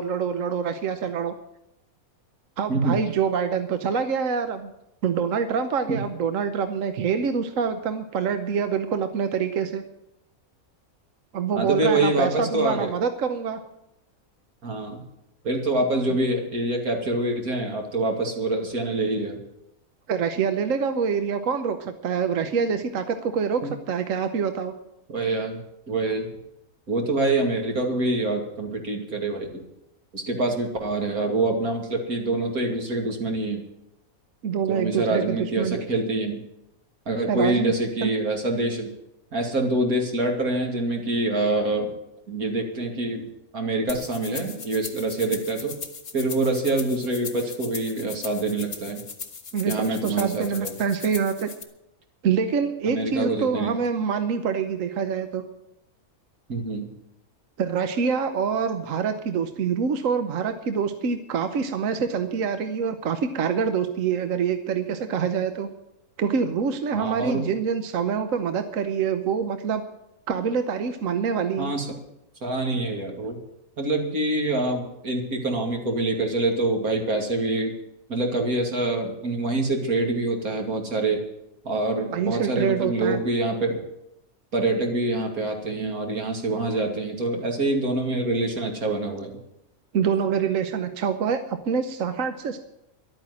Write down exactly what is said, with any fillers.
लड़ो लड़ो रशिया से लड़ो। अब भाई जो बाइडेन तो चला गया यार, अब डोनाल्ड ट्रंप आ गया। अब डोनाल्ड ट्रंप ने खेल ही दूसरा एकदम पलट दिया बिल्कुल अपने तरीके से। अब वो बोल रहा है पैसा दूंगा मैं मदद करूंगा। हाँ फिर तो वापस जो भी एरिया कैप्चर हुए थे अब तो वापस वो रशिया ने ले ही लिया। रशिया ले लेगा वो एरिया, कौन रोक सकता है? रशिया जैसी ताकत को कोई रोक सकता है क्या? आप ही बताओ। वही यार वही वो तो भाई अमेरिका को भी कम्पिटिट करे भाई, उसके पास भी पावर है। वो अपना मतलब कि दोनों तो एक दूसरे के दुश्मन ही है, दोनों एक दूसरे के राजनीति ऐसा खेलते ही है। अगर कोई जैसे कि ऐसा देश ऐसा दो देश लड़ रहे हैं जिनमें कि ये देखते हैं कि अमेरिका से शामिल है, यूएस रशिया देखता है, तो फिर वो रशिया दूसरे विपक्ष को भी साथ देने लगता है, तो साथ देने लगता है। सही बात है, लेकिन एक चीज तो हमें माननी पड़ेगी देखा जाए तो, रशिया और भारत की दोस्ती, रूस और भारत की दोस्ती काफी समय से चलती आ रही है और काफी कारगर दोस्ती है अगर एक तरीके से कहा जाए तो। क्योंकि रूस ने हमारी जिन जिन समयों पे मदद करी है वो मतलब काबिले तारीफ मानने वाली है। हाँ सर सराहनीय है यार वो, मतलब कि इकोनॉमी को भी लेकर चले तो भाई पैसे भी मतलब कभी ऐसा वहीं से ट्रेड भी होता है बहुत सारे, और बहुत सारे मतलब लोग भी यहाँ पे पर्यटक भी यहाँ पे आते हैं और यहाँ से वहाँ जाते हैं, तो ऐसे ही दोनों में रिलेशन अच्छा बना हुआ है। दोनों में रिलेशन अच्छा हुआ है, अपने साठ से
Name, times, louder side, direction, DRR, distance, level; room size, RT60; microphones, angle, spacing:
voice 1, 0.0-1.3 2.6-4.7 5.0-9.8 11.3-13.6 20.1-24.7 34.4-35.8 37.3-37.7 38.0-38.1 49.5-51.5 52.2-55.4 57.6-65.7 66.2-69.8 70.3-71.7 82.1-83.2 89.9-92.6, right 6 dB, 65° right, 8 dB, 1.2 m, -25 dB
voice 2, 2.7-3.0 5.9-6.0 11.5-12.9 14.6-15.0 15.4-19.4 23.6-23.7 25.1-25.6 25.9-26.3 26.9-29.6 30.1-33.6 34.7-36.4 37.1-38.9 39.3-41.9 42.3-43.3 43.5-45.7 46.1-49.0 49.7-50.7 52.9-53.7 56.5-56.9 66.9-67.5 71.6-71.9 72.4-73.4 73.8-77.7 78.1-81.2 81.6-83.8 84.5-89.4, right 2 dB, 90° right, 2 dB, 2.9 m, -25 dB
sound 1, 43.9-51.6, left 5 dB, 45° left, 1.4 m, -39 dB
12.0 x 9.1 x 9.6 m, 0.85 s
omnidirectional pair, 1.5 m